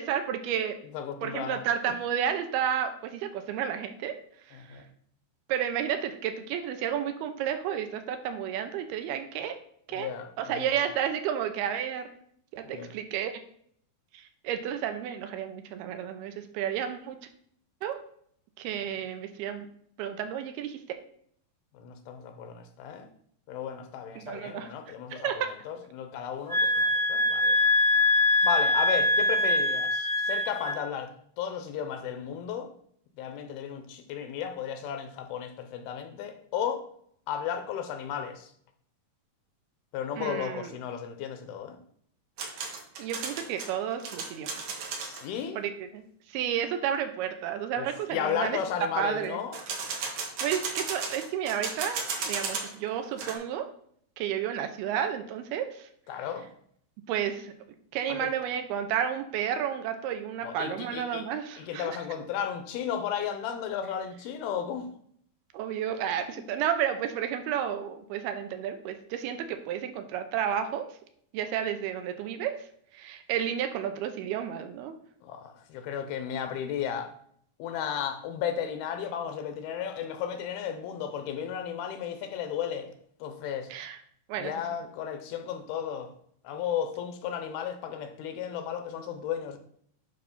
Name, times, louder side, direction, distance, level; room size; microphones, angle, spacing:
voice 1, 0.0-0.8 1.2-4.2 4.5-4.8 5.5-9.6 9.9-10.1 10.4-12.0 12.5-13.3 14.1-17.2 17.8-18.0 18.6-19.7 20.0-21.0 24.2-25.5 40.2-40.7 43.0-44.5 45.6-46.0 46.3-48.6 49.0-49.4 50.4-52.0 52.3-53.7 54.2-55.9 57.1-57.5 57.9-61.9 65.5-70.9 71.3-72.6 72.9-74.9 83.7-84.0 84.3-84.5, right 9 dB, 85° right, 2.6 m, -31 dB
voice 2, 0.9-1.6 4.5-4.8 9.9-10.9 12.6-12.9 21.7-23.1 23.5-27.6 28.4-32.7 33.2-36.8 37.3-38.5 39.9-41.8 45.0-45.6 47.7-49.6 56.1-56.5 58.1-58.3 60.4-61.3 61.6-64.9 66.3-66.5 75.2-77.1 77.6-82.9 83.2-83.7 84.4-86.1 86.4-89.6, left 8 dB, 85° left, 2.6 m, -34 dB
sound 1, 26.5-30.8, left 2 dB, 45° right, 1.2 m, -24 dB
Locked Metal Door Handle Interior Room, 42.4-45.3 49.5-52.8 53.0-53.3, right 5 dB, 65° right, 2.0 m, -35 dB
9.4 x 3.2 x 5.3 m
omnidirectional pair, 4.5 m